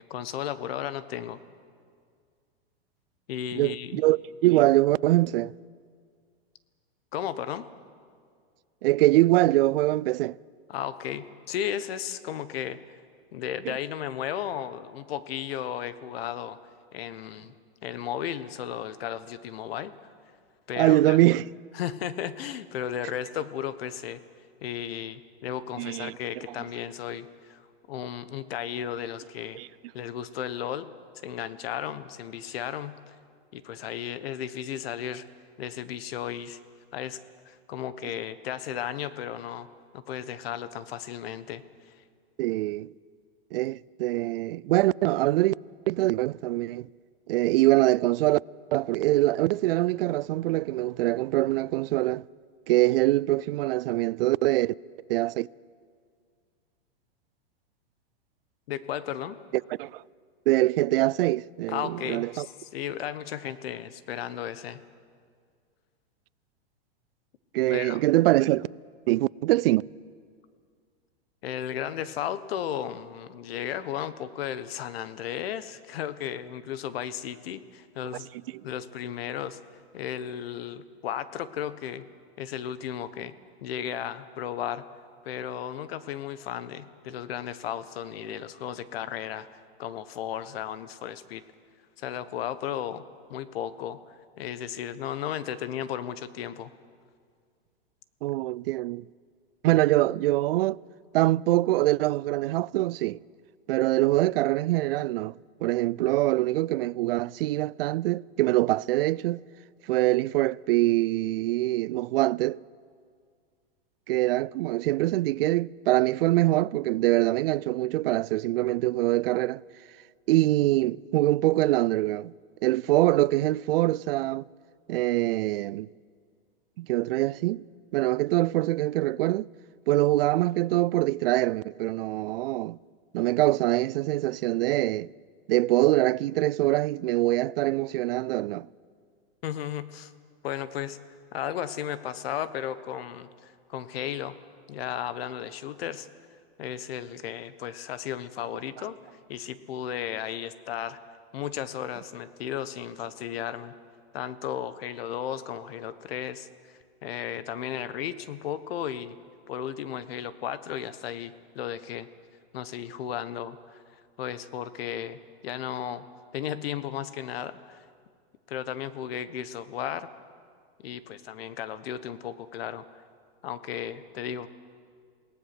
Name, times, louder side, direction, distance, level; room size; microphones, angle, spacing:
voice 1, 0.1-1.4 3.3-4.0 7.1-7.7 10.7-12.8 13.3-16.6 16.9-17.5 17.8-19.9 20.7-21.2 21.7-24.2 24.6-29.6 29.9-30.9 31.2-33.2 33.5-35.2 35.6-36.6 36.9-37.2 37.4-39.7 39.9-41.6 58.7-59.4 61.7-64.8 67.7-68.0 71.4-78.3 78.6-79.6 79.9-82.1 82.4-83.3 83.6-84.8 85.2-91.4 92.0-93.0 93.3-96.7 139.4-140.1 140.4-141.0 141.3-144.4 144.7-146.1 146.6-149.0 149.3-151.0 151.3-153.7 154.1-156.5 157.0-159.1 159.5-162.1 162.5-163.8 164.2-166.0 166.3-167.8 168.5-170.1 170.8-172.8 173.4-174.5, left 10 dB, 65° left, 1.3 m, -34 dB
voice 2, 3.5-5.5 8.8-10.4 13.7-13.8 20.8-21.5 25.8-26.1 29.5-29.7 42.4-42.9 43.5-45.5 45.9-46.9 47.3-48.4 48.7-52.2 52.7-54.7 55.1-55.5 59.8-60.0 60.5-62.5 67.5-68.7 69.1-69.9 98.2-99.0 99.6-100.8 101.1-103.2 103.7-105.3 105.6-109.4 109.9-112.6 114.1-119.6 120.3-122.3 122.6-124.4 124.9-125.9 126.8-127.6 127.9-129.5 129.9-132.8 133.1-135.1 135.5-138.7, right 17 dB, 65° right, 0.5 m, -24 dB
28.0 x 18.0 x 6.1 m
hypercardioid pair, 125°, 32 cm